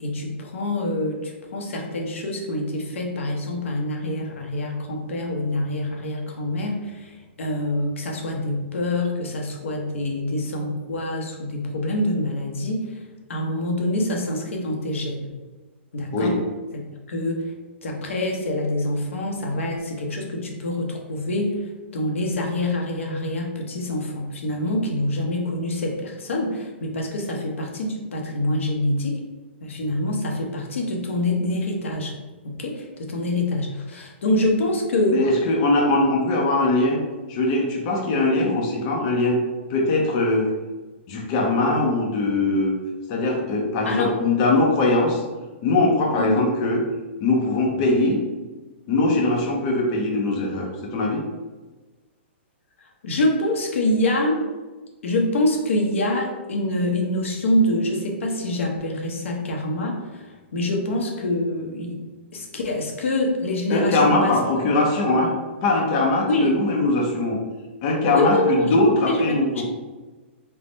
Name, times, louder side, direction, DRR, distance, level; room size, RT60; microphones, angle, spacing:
voice 1, 0.0-12.8 13.3-15.3 15.9-16.4 16.7-16.8 17.1-17.4 17.8-21.5 21.9-29.2 29.6-32.1 32.4-35.2 43.8-44.1 46.2-46.4 53.0-54.4 55.0-60.2 60.5-62.0 62.3-64.4 66.3-66.6 68.1-68.7 69.1-69.6, left 1 dB, 90° left, 0 dB, 0.8 m, -25 dB
voice 2, 35.1-37.0 37.3-39.4 39.7-40.5 41.1-42.8 43.1-45.2 45.6-46.8 47.2-48.2 48.9-51.2 63.7-65.3 65.6-67.4 67.8-69.6, left 2 dB, 30° left, -1 dB, 0.5 m, -21 dB
3.5 x 2.1 x 3.9 m, 1.2 s
hypercardioid pair, 165°, 7 cm